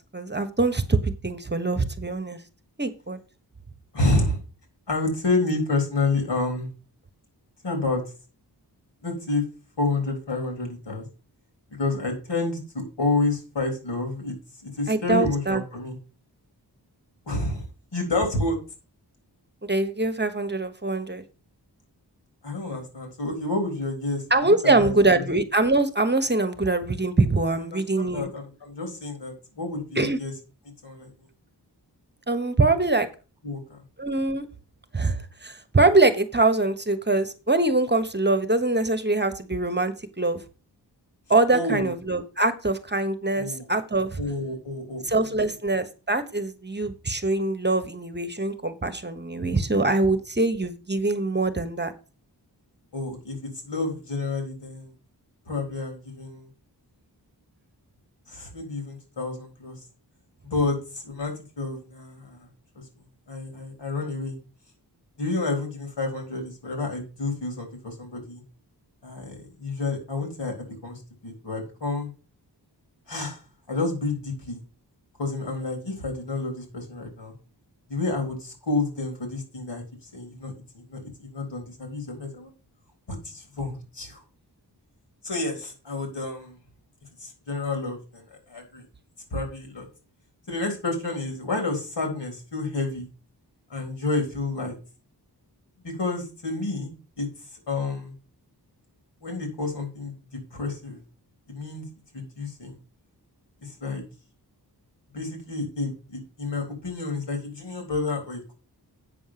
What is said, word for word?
Because I've done stupid things for love, to be honest. Hey, God. I would say me personally, um, say about let's say four hundred, five hundred liters because I tend to always fight love. It's it's a I scary doubt emotion that. for me. You doubt what? That if you give five hundred or four hundred. I don't understand. So okay, what would your guess? I won't What say are I'm you good at saying? read. I'm not. I'm not saying I'm good at reading people. I'm That's reading not that. you. I'm, I'm just saying that. What would be your guess if you meet someone like me, Um, probably like Walker? mm, probably like a thousand too. Because when it even comes to love, it doesn't necessarily have to be romantic love. Other kind Oh, of love, act of kindness, oh, act of oh, oh, oh. Okay. selflessness. That is you showing love in a way, showing compassion in a way. So I would say you've given more than that. Oh, if it's love generally, then probably I'm giving maybe even two thousand plus. But romantic love, nah, trust me, I, I, I run away. The reason why I even give me five hundred is whenever I do feel something for somebody, I usually, I won't say I, I become stupid, but I become, I just breathe deeply. Because I'm I'm like, if I did not love this person right now, the way I would scold them for this thing that I keep saying, you've not eaten, you've not eaten, you've not done this, have you used your medicine? What is wrong with you? So yes, I would, um, if it's general love, then I, I agree. It's probably a lot. So the next question is, why does sadness feel heavy and joy feel light? Because to me, it's um when they call something depressive, it means it's reducing. It's like basically, a, a- in my opinion, it's like a junior brother or a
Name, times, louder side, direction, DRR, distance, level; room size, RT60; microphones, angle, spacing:
voice 1, 0.0-2.4 2.8-3.2 14.9-15.6 19.6-21.2 24.3-28.3 30.0-30.2 32.3-33.1 34.0-34.4 34.9-40.4 41.3-44.2 45.1-51.9, right 2 dB, 25° right, 10 dB, 1.1 m, -23 dB
voice 2, 3.9-4.4 4.9-6.7 7.6-8.0 9.0-9.4 9.8-11.1 11.7-14.4 14.6-16.0 17.3-17.6 17.9-18.6 22.4-25.3 27.5-30.3 30.8-31.1 33.4-33.8 41.5-41.9 43.4-43.7 44.2-45.0 50.0-50.2 52.9-53.4 53.6-54.9 55.5-56.5 58.3-59.8 60.4-62.5 63.3-64.4 65.2-68.4 69.0-72.1 73.1-73.4 73.7-74.6 75.2-77.3 77.9-79.8 80.1-82.5 83.2-84.2 85.2-86.6 87.2-88.9 89.3-89.9 90.5-93.1 93.7-94.7 95.8-96.9 97.2-97.3 97.7-98.1 99.2-101.0 101.5-101.8 102.1-102.8 103.6-104.0 105.1-108.5, left 3 dB, 90° left, 2 dB, 3.9 m, -29 dB
8.3 x 6.3 x 5.8 m, 0.33 s
wide cardioid pair, 75°, 41 cm